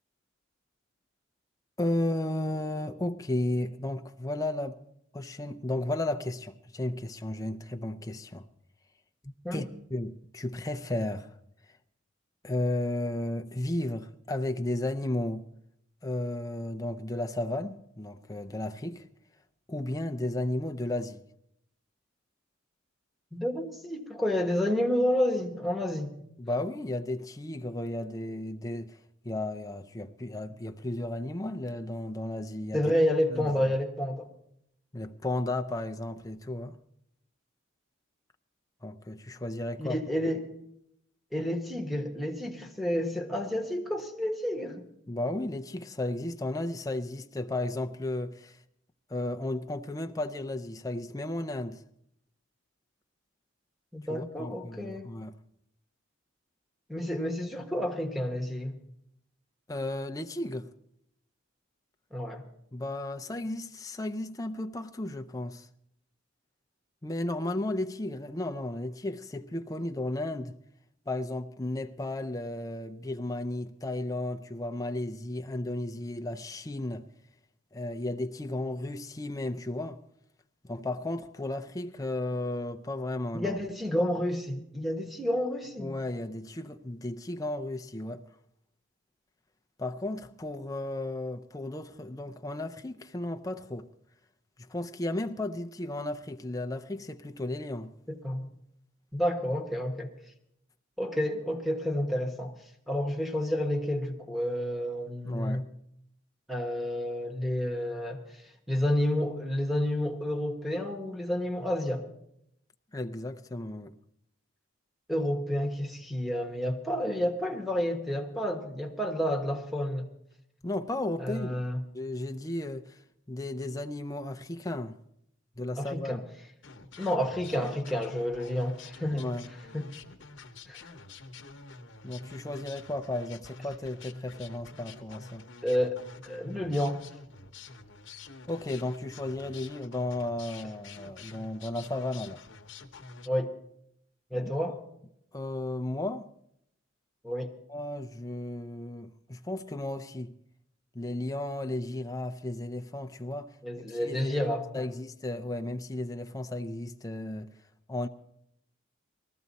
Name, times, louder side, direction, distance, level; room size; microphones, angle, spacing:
voice 1, 1.8-4.8 5.1-8.5 9.5-9.7 9.9-11.3 11.7-11.8 12.4-15.5 16.0-19.1 19.7-21.2 26.4-29.0 29.2-32.8 33.3-33.5 34.9-36.8 38.8-40.0 45.1-48.6 49.1-51.8 54.1-55.4 59.7-60.7 62.7-65.7 67.0-70.6 71.1-77.1 77.7-80.0 80.6-83.6 85.8-88.2 89.8-93.9 94.6-97.9 105.2-105.7 112.9-113.9 120.6-121.6 121.9-123.0 123.3-125.0 125.6-126.2 129.1-129.5 132.0-135.5 138.5-142.4 144.3-144.5 145.3-146.3 147.7-150.3 150.9-154.4 154.7-157.5 157.9-158.1, left 1 dB, 15° left, 0.5 m, -34 dB
voice 2, 23.3-26.1 32.7-34.3 39.8-40.4 41.3-44.9 53.9-55.1 56.9-58.8 62.1-62.4 83.3-85.9 98.1-98.5 99.1-100.1 101.0-102.5 102.9-105.6 106.5-112.1 115.1-120.1 121.2-121.8 125.8-126.2 127.0-129.3 129.7-129.9 130.7-130.9 135.6-136.0 136.3-137.0 143.2-143.5 144.3-144.8 147.2-147.5 153.6-154.9, left 1 dB, ahead, 1.3 m, -30 dB
sound 1, 126.6-143.3, left 4 dB, 65° left, 1.0 m, -48 dB
19.0 x 14.0 x 4.1 m
head